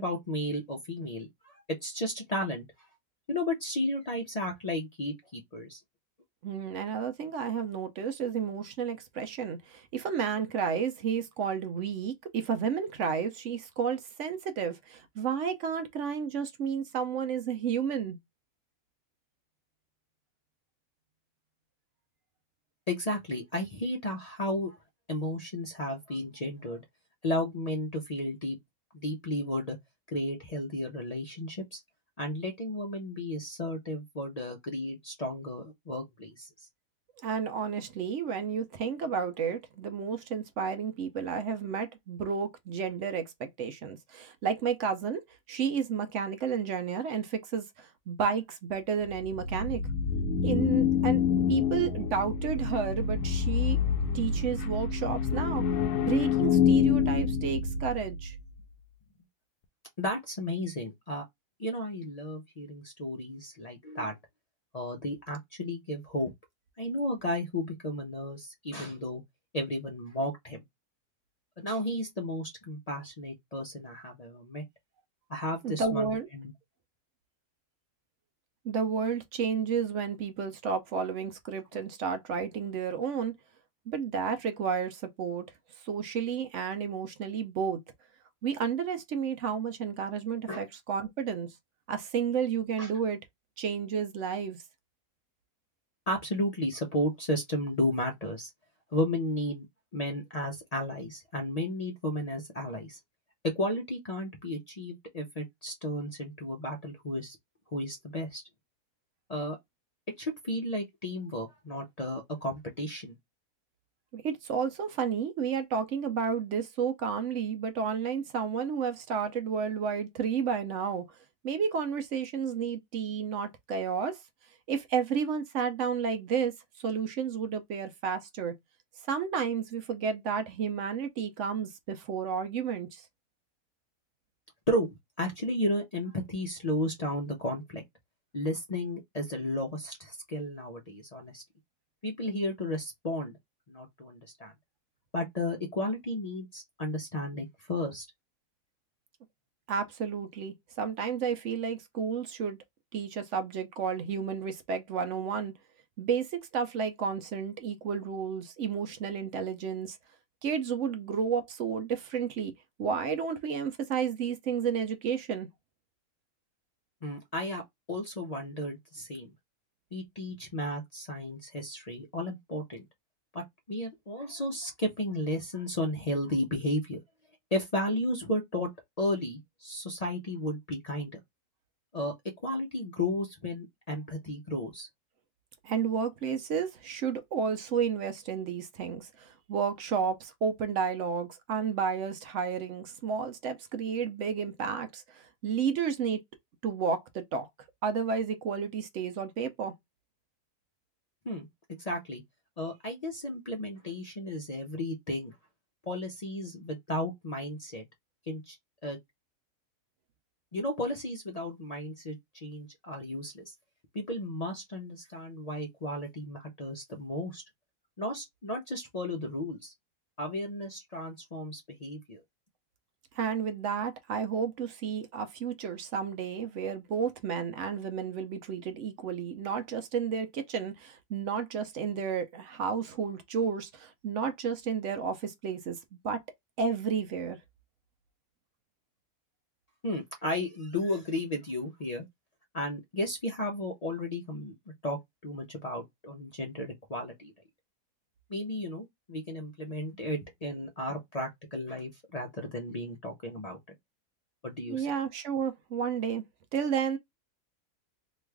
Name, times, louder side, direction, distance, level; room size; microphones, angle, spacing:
voice 1, 0.0-2.6 3.3-5.8 22.9-24.8 25.1-26.8 27.2-28.6 28.9-29.8 30.1-31.8 32.2-36.5 60.0-61.2 61.6-64.1 64.7-66.3 66.8-69.2 69.5-70.6 71.6-74.6 75.3-76.5 81.7-81.8 90.5-90.6 92.8-92.9 96.1-98.5 98.9-99.7 99.9-103.0 103.4-107.4 107.7-108.4 109.3-109.6 110.2-113.2 134.7-137.8 138.3-141.4 142.0-143.4 143.7-144.5 145.1-148.1 167.0-167.6 167.9-169.3 169.9-172.8 173.3-173.4 173.7-177.0 177.5-178.7 179.0-181.1 181.9-182.1 182.4-184.9 201.2-201.5 201.8-202.2 202.6-205.3 205.9-207.8 208.3-208.6 208.8-209.0 210.5-213.5 213.9-217.4 218.0-219.7 220.2-222.2 239.8-242.1 242.5-244.5 244.8-247.3 248.3-253.6 254.4-254.9, left 1 dB, 50° left, 0.4 m, -33 dB
voice 2, 6.4-18.2 37.2-45.2 45.5-49.8 50.4-51.2 51.5-53.8 54.1-55.6 56.0-58.4 75.6-76.3 78.6-83.3 83.9-85.4 85.8-87.8 88.4-91.5 91.9-93.2 93.6-94.6 114.1-121.0 121.4-124.2 124.7-126.5 126.8-128.5 129.1-133.1 149.7-152.6 152.9-155.5 156.0-160.0 160.4-162.5 162.8-165.5 185.6-196.2 196.6-197.5 197.8-199.7 223.2-236.2 236.6-237.4 254.7-256.2 256.5-257.0, right 6 dB, 65° right, 0.8 m, -31 dB
Dub Techno Loop, 49.1-58.4, left 7 dB, 70° left, 0.9 m, -27 dB
3.0 x 2.4 x 3.3 m
omnidirectional pair, 1.6 m